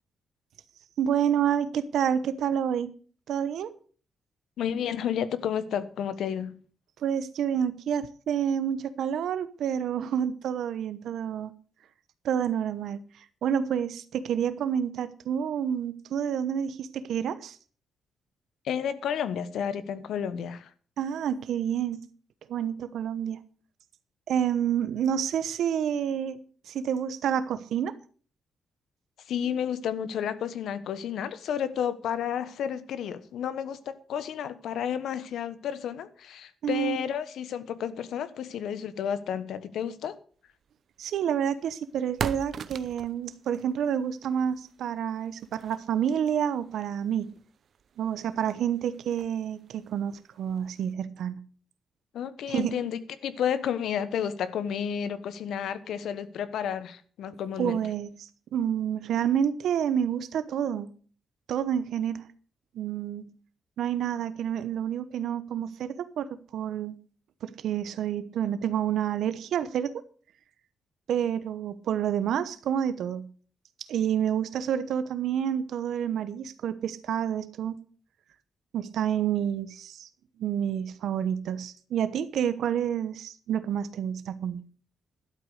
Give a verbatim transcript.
Bueno, Abby, ¿qué tal? ¿Qué tal hoy? ¿Todo bien? Muy bien, Julia, ¿tú cómo estás? ¿Cómo te ha ido? Pues yo bien, aquí hace mucha calor, pero todo bien, todo, todo normal. Bueno, pues te quería comentar, ¿tú, tú de dónde me dijiste que eras? Eh, de Colombia, estoy ahorita en Colombia. Ah, qué bien, qué bonito Colombia. Em, no sé si, si te gusta la cocina. Sí, me gusta mucho la cocina y cocinar, sobre todo para seres queridos. No me gusta cocinar para demasiadas personas, Mm, pero si son pocas personas, pues sí lo disfruto bastante. ¿A ti te gusta? sí, la verdad que sí, pero es verdad que, em, por ejemplo, me gusta más para eso, para la familia o para mí, ¿no? O sea, para gente que, que conozco así cercana. Ok, entiendo. ¿Y qué tipo de comida te gusta comer o cocinar? ¿Qué sueles preparar más comúnmente? Pues mm, realmente me gusta todo, todo en general. Mm, no hay nada que no me- lo único que no como cerdo por, por, porque soy, bueno, tengo una alergia al cerdo, pero por lo demás como de todo. Y me gusta sobre todo también todo el marisco, el pescado, esto está en mis, mis favoritos. ¿Y a ti qué, cuál es lo que más te gusta comer?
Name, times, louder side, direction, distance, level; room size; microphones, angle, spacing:
voice 1, 1.0-2.9 3.3-3.7 7.0-11.5 12.2-13.0 13.4-17.6 21.0-22.0 22.5-23.4 24.3-27.9 36.6-37.0 41.0-47.3 48.0-51.4 52.5-52.7 57.6-58.1 58.5-60.9 61.5-62.2 62.7-63.2 63.8-66.9 67.4-69.9 71.1-73.3 73.9-77.7 78.7-80.1 80.4-84.6, right 9 dB, 80° right, 0.9 m, -29 dB
voice 2, 4.6-6.6 18.6-20.7 29.3-40.2 52.1-57.8, left 8 dB, 85° left, 1.2 m, -31 dB
sound 1, 40.6-50.9, right 7 dB, 55° right, 0.7 m, -43 dB
12.0 x 8.4 x 6.4 m
cardioid pair, 130°, 0 cm